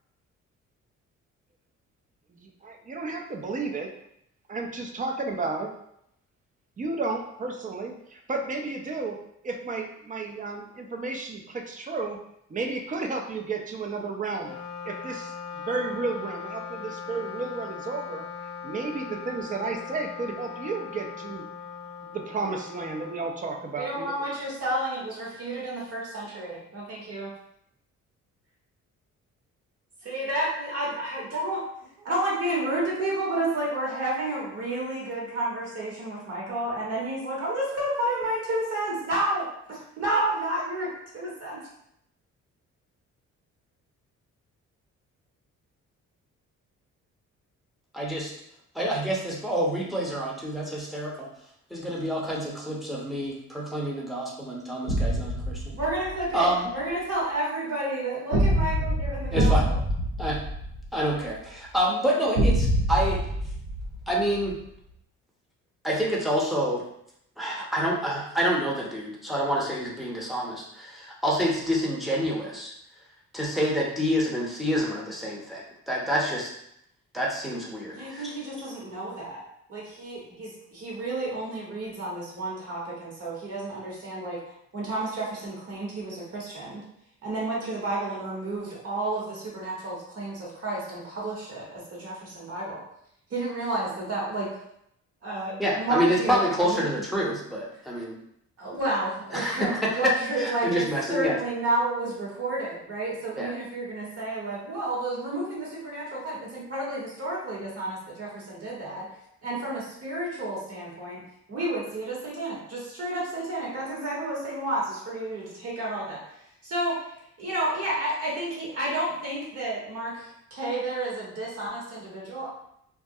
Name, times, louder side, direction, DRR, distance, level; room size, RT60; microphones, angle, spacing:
voice 1, 2.3-3.9 4.5-5.7 6.8-12.2 12.5-14.6 14.9-18.3 18.6-21.4 22.0-24.3, right 3 dB, 25° right, 3 dB, 0.4 m, -32 dB
Wind instrument woodwind instrument, 14.3-23.9, left 6 dB, 40° left, 0.6 m, -39 dB
voice 2, 23.7-27.3 30.0-31.6 32.0-41.6 55.7-59.8 77.9-79.4 79.7-84.4 84.7-86.8 87.2-92.8 93.3-94.5 95.2-96.8 98.6-109.1 109.4-111.2 111.5-116.2 116.6-117.0 117.4-122.5, right 1 dB, 55° right, -4 dB, 1.1 m, -31 dB
voice 3, 47.9-48.3 48.7-51.3 51.7-55.7 56.3-56.7 59.3-59.7 60.2-60.4 60.9-63.2 64.1-64.5 65.8-66.8 67.4-72.7 73.3-76.5 77.1-78.3 95.6-98.1 99.3-101.3 103.3-103.5, equal, ahead, -4 dB, 0.7 m, -27 dB
sound 1, 54.9-56.3 58.3-61.3 62.3-64.5, equal, 80° right, 1.0 m, -25 dB
2.3 x 2.1 x 2.6 m, 0.74 s
cardioid pair, 90°, 30 cm